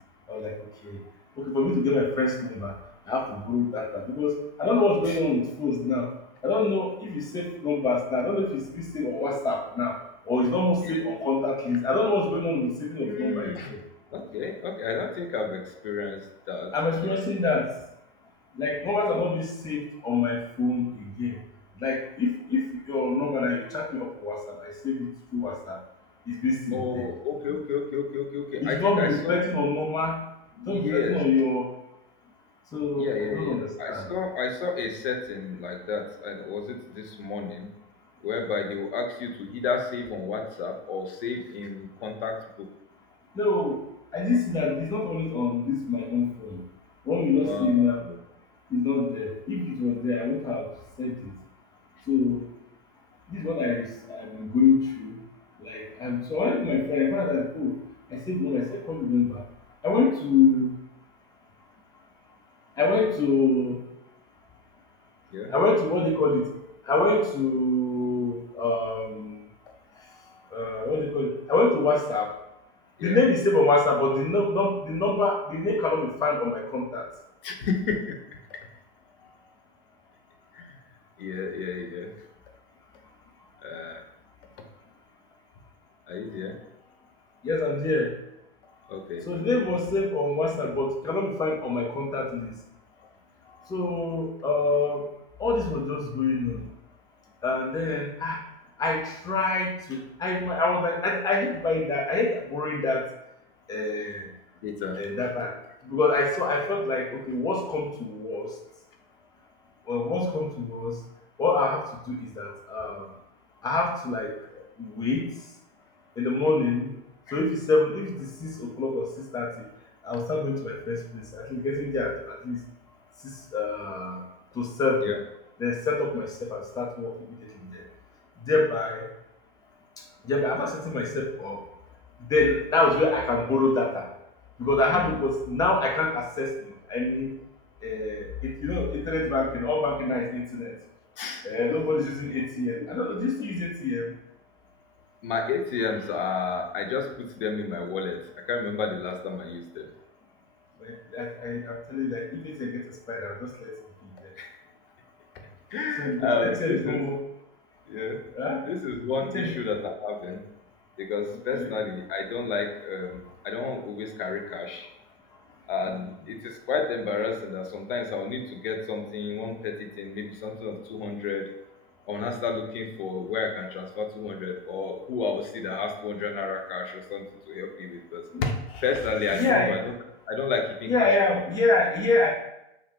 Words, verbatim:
I was like, okay, okay, for me to get my friend's number, I have to borrow data because I don't know what's going on with phones now. I don't know if you save numbers now. I don't know if it's still saved on WhatsApp now or it's not more saved on contact list. I don't know what's going on with the saving of number in phone. Okay, okay. I don't think I've experienced that. I'm experiencing that like numbers are not being saved on my phone again. Like if if your number that you chat me up on WhatsApp, I save it through WhatsApp, it's being saved there. Oh, okay, okay, okay, okay, okay, okay. It's I think not I saw. reflecting on normal, it's not reflecting Yes, on your yeah, so I yeah, don't yeah. I understand. saw I saw a setting like that, and was it this morning, whereby they will ask you to either save on WhatsApp or save in contact book. No, I just see that it's not only on this my own phone. When you not see it Uh, now, it's not there. If it was there, I would have said it. So this is what I I've been going through. Like I'm so I went to my friend, I found out that oh, I said no, I said call me back. I went to I went to yeah. I went to what they call it. I went to um uh what do you call it? I went to WhatsApp. The Yeah. name is saved on WhatsApp, but the no, no, the number the name cannot be found on my contacts. Yeah, yeah, yeah. Uh, are you there? Yes, I'm there. Okay. So the name was saved on WhatsApp, but cannot be found on my contact list. So uh, all this was just going on, and then ah, I tried to. I I was like I, I hate buying that. I hate borrowing that uh, uh, Later. data because I saw I felt like okay, what's come to worst. Well, what's come to worst, what I have to do is that um, I have to like wait in the morning. So if it's seven, if it is six o'clock or six thirty, I'll start going to my first place. At least getting there at, at least six uh, to seven. Yeah. Then set up myself and start work immediately there. Thereby, thereby after setting myself up, then that was where I can borrow data because I have because now I can't access any uh, it, you know internet banking. All banking now is internet. Uh, nobody's using A T M. I don't know. Do you still use A T M? My A T Ms are, I just put them in my wallet. I can't remember the last time I used them. Like, like I, I'm telling you that if A T M gets expired, I'll just let it be there. So because Um, A T M is this no is more. yeah, Huh? this is one A T issue M. that I'm having because Okay. personally I don't like um, I don't always carry cash, and it is quite embarrassing that sometimes I'll need to get something one thirty thing, maybe something of two hundred. I'll now start looking for where I can transfer two hundred or who I will see that has two hundred naira cash or something to help me with. Because personally, I don't know, I Yeah, don't I don't like keeping yeah, cash on yeah, me. yeah, yeah.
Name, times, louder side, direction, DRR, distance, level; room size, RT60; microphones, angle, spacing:
voice 1, 1.4-2.7 3.1-6.1 6.4-10.0 10.3-13.8 16.7-17.7 18.6-21.4 21.8-25.8 26.3-27.1 28.6-30.2 30.7-31.7 32.7-34.1 43.3-43.8 44.1-46.6 47.1-48.0 48.7-50.7 51.0-51.3 52.1-52.5 53.3-55.2 55.6-57.7 58.1-59.4 59.8-60.7 62.8-63.8 65.5-66.5 66.9-69.4 70.5-72.3 73.0-77.0 87.4-88.1 89.3-92.5 93.7-95.1 95.4-96.6 97.4-98.4 98.8-103.1 103.7-104.2 105.0-105.6 105.8-108.5 109.9-111.0 111.4-113.1 113.6-114.3 114.9-115.3 116.2-116.9 117.3-119.5 120.0-122.6 123.2-124.2 124.6-125.2 125.6-127.1 127.4-127.8 128.5-129.1 130.2-131.6 132.3-134.1 134.6-136.5 136.9-137.3 137.8-140.7 141.4-144.1 150.8-153.8 156.0-157.2 158.3-158.6 159.2-159.5 161.5-161.7 165.9-166.0 178.3-178.4 179.3-179.8 180.9-182.3, left 3 dB, 15° left, 0 dB, 0.4 m, -26 dB
voice 2, 13.0-13.7 14.1-16.2 16.5-16.7 17.0-17.2 19.1-19.2 26.7-29.4 30.6-31.2 33.0-37.7 38.2-42.7 47.4-48.2 65.3-65.5 73.0-73.2 77.4-78.2 78.5-78.7 80.5-80.8 81.2-82.1 83.6-84.0 86.1-86.6 88.9-89.6 93.5-93.7 104.6-105.0 117.3-117.4 125.0-125.2 134.9-135.2 141.2-141.4 141.7-141.8 145.2-149.9 154.4-154.5 155.7-157.0 157.9-158.2 158.6-160.4 161.0-164.9 165.7-171.5 172.1-179.9 180.3-181.4, left 5 dB, 65° left, 4 dB, 0.6 m, -31 dB
3.0 x 2.1 x 3.0 m, 0.84 s
hypercardioid pair, 100°, 30 cm